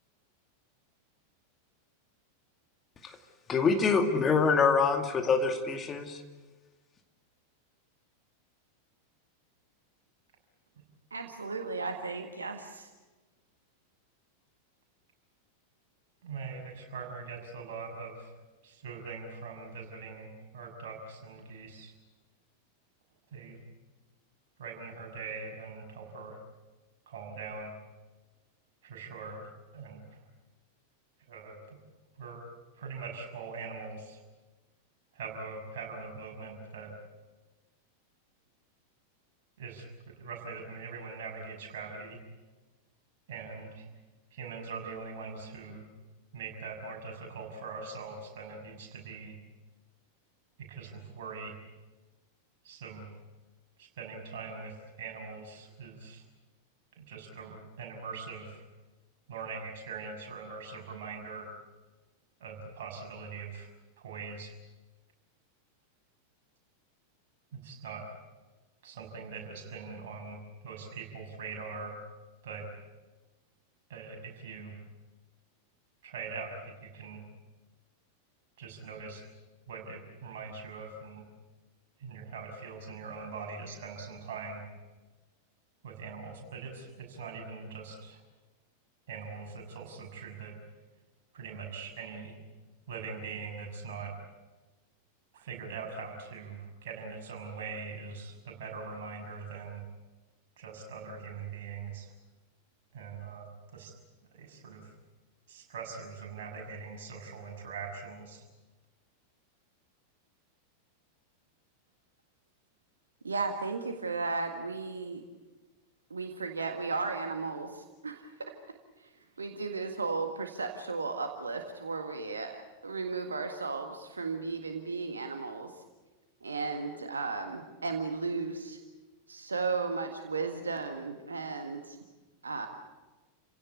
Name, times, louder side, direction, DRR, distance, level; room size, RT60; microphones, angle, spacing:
voice 1, 3.5-6.2, left 5 dB, 20° left, 5 dB, 2.3 m, -25 dB
voice 2, 11.1-12.9 113.2-115.2 116.1-118.5 119.4-122.6 122.8-125.7 126.4-128.8 129.3-132.0 132.4-132.7, right 4 dB, 75° right, 5 dB, 1.7 m, -35 dB
voice 3, 16.2-18.3 18.6-21.9 23.3-23.6 24.6-26.4 27.1-27.7 28.8-29.5 29.7-30.2 31.3-31.8 32.2-32.4 32.8-34.2 35.1-36.9 39.6-39.9 40.2-42.2 43.3-43.9 44.3-45.8 46.3-49.3 50.6-51.5 52.6-53.1 53.8-56.2 56.9-58.6 59.3-61.5 62.4-63.7 64.0-64.5 67.5-68.0 68.8-70.4 70.6-71.9 72.4-72.6 73.9-74.7 76.0-77.2 78.6-79.2 79.7-81.2 82.0-84.6 85.8-88.2 89.1-90.5 91.3-92.4 92.9-94.1 95.3-99.8 100.6-102.1 102.9-103.5 103.7-103.9 104.3-104.9 105.5-108.4, right 5 dB, 55° right, 1 dB, 6.4 m, -42 dB
29.0 x 17.0 x 8.3 m, 1.2 s
figure-of-eight pair, 90°, 0 cm